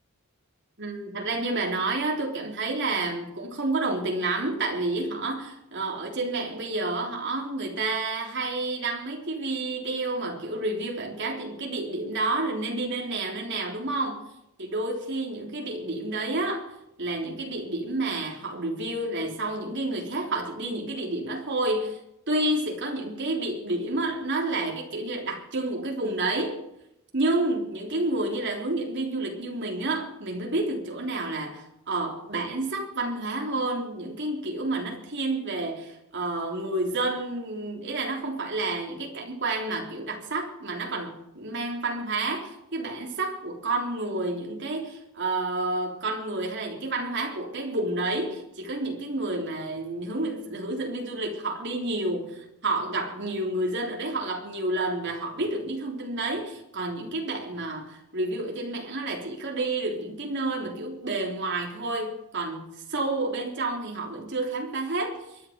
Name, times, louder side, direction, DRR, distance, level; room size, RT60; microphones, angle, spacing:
voice 1, 0.8-14.2 14.6-16.7 17.0-22.0 22.3-26.6 27.1-65.2, right 2 dB, 60° right, 0 dB, 3.4 m, -30 dB
23.0 x 11.0 x 5.2 m, 0.82 s
head